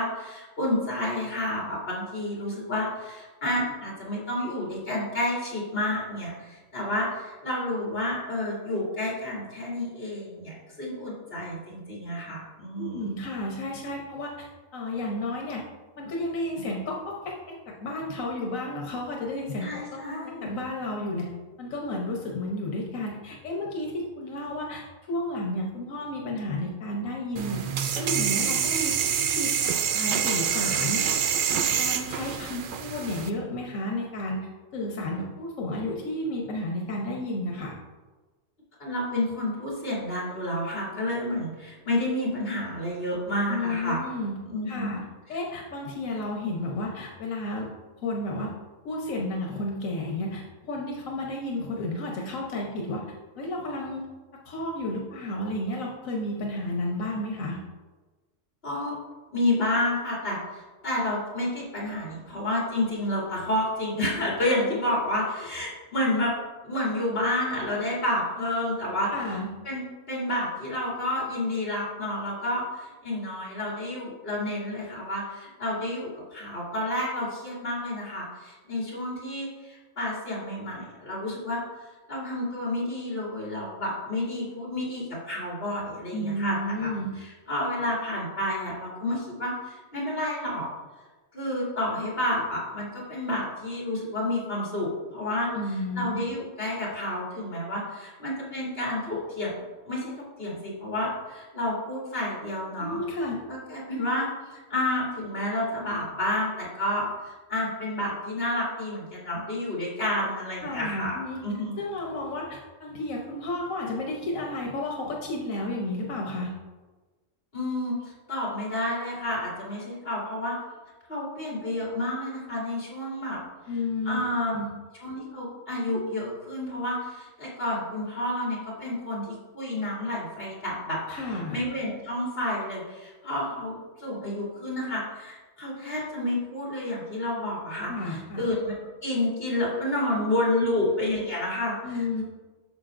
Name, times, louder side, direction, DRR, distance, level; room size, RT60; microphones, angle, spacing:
voice 1, 0.0-13.2 19.6-20.5 38.8-44.0 44.5-45.0 45.3-45.4 58.6-58.9 59.3-66.3 66.6-69.4 69.6-81.6 82.1-86.9 87.2-90.6 91.3-95.5 95.9-99.6 99.9-103.0 103.5-111.8 117.5-120.5 121.1-123.4 124.1-124.5 125.0-131.0 131.5-138.7 139.0-141.7, left 1 dB, 45° left, -6 dB, 2.8 m, -30 dB
voice 2, 12.8-15.7 16.0-20.0 20.2-21.3 21.6-27.6 27.9-37.7 43.5-44.4 44.7-45.0 45.3-47.7 48.0-48.5 48.8-53.1 53.4-54.0 54.4-57.6 69.1-69.5 86.1-87.1 95.5-96.2 102.8-103.4 110.6-111.4 111.8-116.5 123.7-124.2 124.5-124.7 131.1-131.6 137.9-138.4 140.6-140.8 141.8-142.2, left 1 dB, 90° left, -1 dB, 1.4 m, -32 dB
sound 1, 27.4-33.3, right 7 dB, 60° right, 0.5 m, -26 dB
8.9 x 6.7 x 2.6 m, 1.2 s
omnidirectional pair, 1.4 m